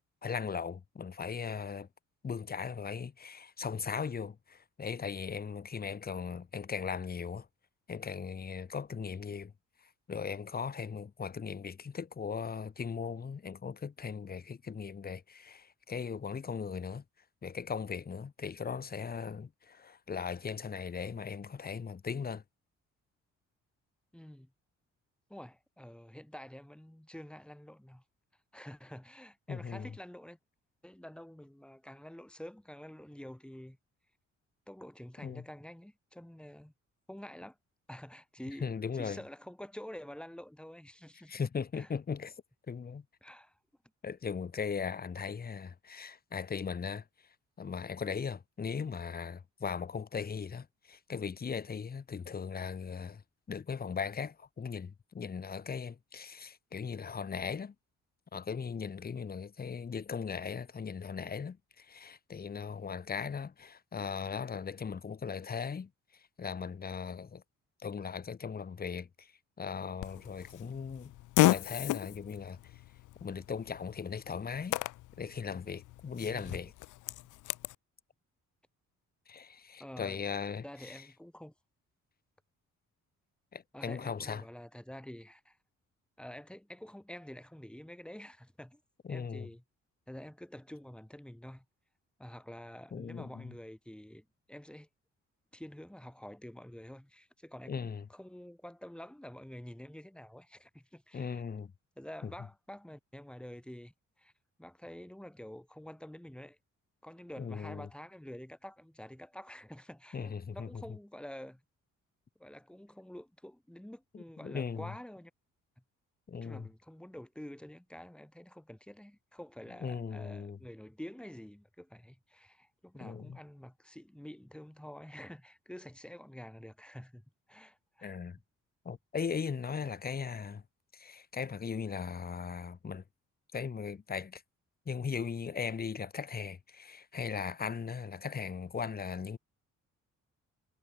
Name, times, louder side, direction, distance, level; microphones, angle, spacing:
voice 1, 0.2-1.9 2.2-7.5 7.9-9.5 10.1-17.0 17.4-22.4 29.5-29.9 35.2-35.4 38.6-39.2 41.3-42.3 42.7-43.0 44.0-47.0 47.6-53.2 53.5-57.7 58.3-65.9 66.4-67.4 67.8-69.3 69.6-71.1 71.4-72.7 73.2-74.8 75.2-76.7 79.3-81.0 83.5-84.4 89.0-89.5 92.9-93.5 97.7-98.1 101.1-101.7 102.2-102.3 107.4-107.9 110.1-110.8 114.1-114.9 116.3-116.7 119.8-120.6 123.0-123.4 128.0-128.4 128.8-130.6 130.9-133.0 133.5-134.4 134.9-139.4, left 6 dB, 30° left, 1.1 m, -38 dB
voice 2, 24.1-24.5 25.3-28.0 28.5-30.4 30.8-33.8 34.7-36.7 37.1-37.6 37.9-41.5 41.7-41.9 43.2-43.6 76.2-76.6 79.8-80.2 80.6-81.5 83.7-85.6 86.2-88.8 89.1-89.6 90.1-91.6 92.2-94.9 95.5-101.4 102.0-104.3 104.6-106.6 107.0-111.6 112.4-115.3 116.3-127.2 127.5-128.2, left 1 dB, 5° left, 6.1 m, -48 dB
Fart, 70.0-77.8, left 16 dB, 85° left, 1.3 m, -34 dB
cardioid pair, 90°, 30 cm